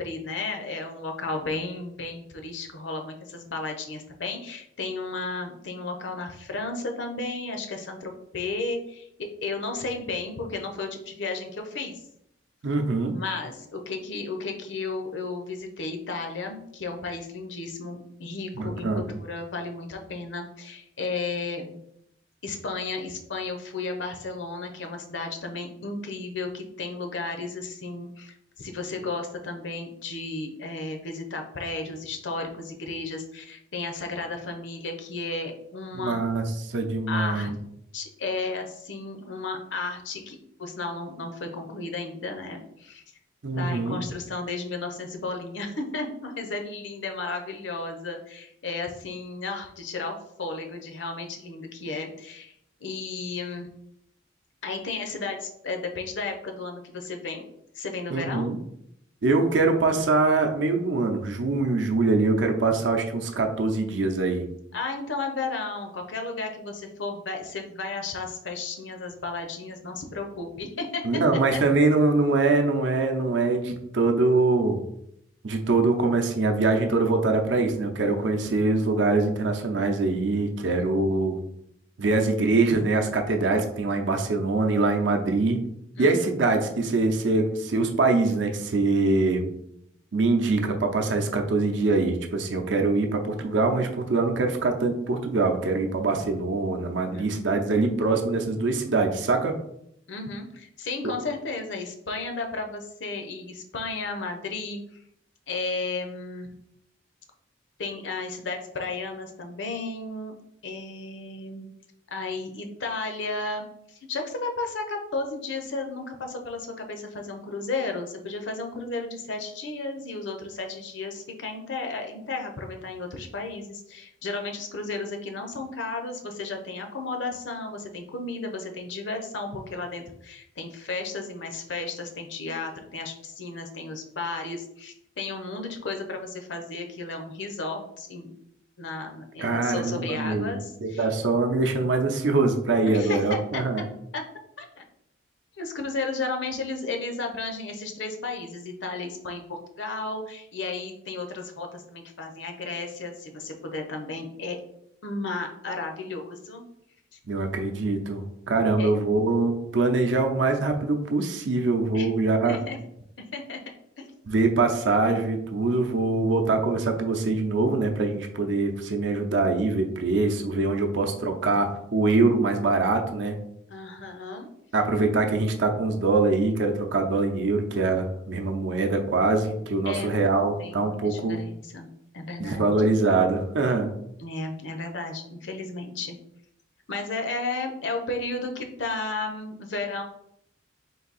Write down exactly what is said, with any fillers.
né, é um local bem bem turístico, rola muito essas baladinhas também. Tem uma tem um local na França também, acho que é Saint-Tropez, e eu não sei bem, porque não foi o tipo de viagem que eu fiz. Uhum. Mas o que que o que que eu eu visitei Itália, que é um país lindíssimo, rico em Bacana. cultura, vale muito a pena. Eh, Espanha, Espanha eu fui a Barcelona, que é uma cidade também incrível, que tem lugares assim, se você gosta também de eh, visitar prédios históricos, igrejas, tem a Sagrada Família, que é uma Massa demais. arte, é assim, uma arte que, por sinal, não, não foi concluída ainda, né? Está em Uhum. construção desde mil e novecentos e bolinha, mas é linda, é maravilhosa, é assim, ah, de tirar o fôlego, de realmente lindo que é. E hum, aí tem as cidades, é, depende da época do ano que você vem. Você vem no verão? Uhum. Eu quero passar meio do ano, junho, julho ali, eu quero passar acho que uns quatorze dias aí. Ah, então é verão. Qualquer lugar que você for, vai- você vai achar as festinhas, as baladinhas, não se preocupe. Não, mas também não, não é, não é, não é de todo, de todo, como assim, a viagem toda voltada para isso, né? Eu quero conhecer os lugares internacionais aí, quero ver as igrejas, né? As catedrais que tem lá em Barcelona e lá em Madrid. E as Uhum. cidades que você, você, você- os países, né? Que você me indica para passar esses quatorze dias aí. Tipo assim, eu quero ir para Portugal, mas de Portugal eu não quero ficar tanto em Portugal. Eu quero ir para Barcelona, Madrid, cidades ali próximas dessas duas cidades, saca? Uhum. Sim, com certeza. Espanha dá para você ir. Espanha, Madrid, é, tem as cidades praianas também. é, aí, Itália. Já que você vai passar quatorze dias, você nunca passou pela sua cabeça fazer um cruzeiro? Você podia fazer um cruzeiro de sete dias e os outros sete dias ficar em terra, em terra, aproveitar em outros países. Geralmente os cruzeiros aqui não são caros, você já tem acomodação, você tem comida, você tem diversão, porque lá dentro tem festas e mais festas, tem teatro, tem as piscinas, tem os bares, tem um mundo de coisa para você fazer. Aquilo é um resort em- na, na- so- sobre Caramba, velho. águas. Você tá só me deixando mais ansioso para ir agora, ó. E os cruzeiros geralmente eles, eles abrangem esses três países, Itália, Espanha e Portugal, e aí tem outras rotas também que fazem a Grécia, se você puder também, é maravilhoso. Eu acredito. Caramba, eu vou planejar o mais rápido possível. Vou já ver passagem, ver tudo. Vou voltar a conversar com você de novo, né? Pra gente poder, você me ajudar aí, ver preço, ver onde eu posso trocar o euro mais barato, né? Aham. Aproveitar que a gente tá com os dólares aí, quero trocar dólar em euro, que é a mesma moeda quase, que o nosso É, real tá tem um muita pouco diferença, é verdade. desvalorizado. É, é verdade, infelizmente. Mas é, é, é o período que tá verão.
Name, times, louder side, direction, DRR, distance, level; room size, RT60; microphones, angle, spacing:
voice 1, 0.0-11.9 13.0-21.8 22.4-36.2 37.1-37.5 37.9-43.0 43.6-53.7 54.6-57.4 57.7-58.5 64.7-71.0 71.5-71.6 80.8-81.0 86.0-86.1 97.1-97.3 100.1-104.8 105.5-106.5 107.8-110.3 110.6-111.7 112.1-138.3 138.8-141.1 142.9-143.6 144.1-144.2 144.6-144.8 145.6-154.6 155.0-156.6 158.8-158.9 161.9-162.1 162.4-162.8 163.3-163.6 164.0-164.1 173.7-174.5 179.8-181.9 182.1-182.7 184.2-186.2 186.9-190.0, left 3 dB, 75° left, 4 dB, 0.7 m, -33 dB
voice 2, 12.6-13.2 18.5-19.0 35.9-37.5 43.4-44.0 58.1-58.6 59.2-64.5 71.0-74.8 75.4-81.4 82.0-85.6 86.0-89.4 90.1-99.5 139.4-140.5 140.8-143.9 157.3-162.6 164.3-173.4 174.7-181.4 182.4-183.9, right 3 dB, 75° right, 4 dB, 0.6 m, -23 dB
3.9 x 2.6 x 4.0 m, 0.75 s
head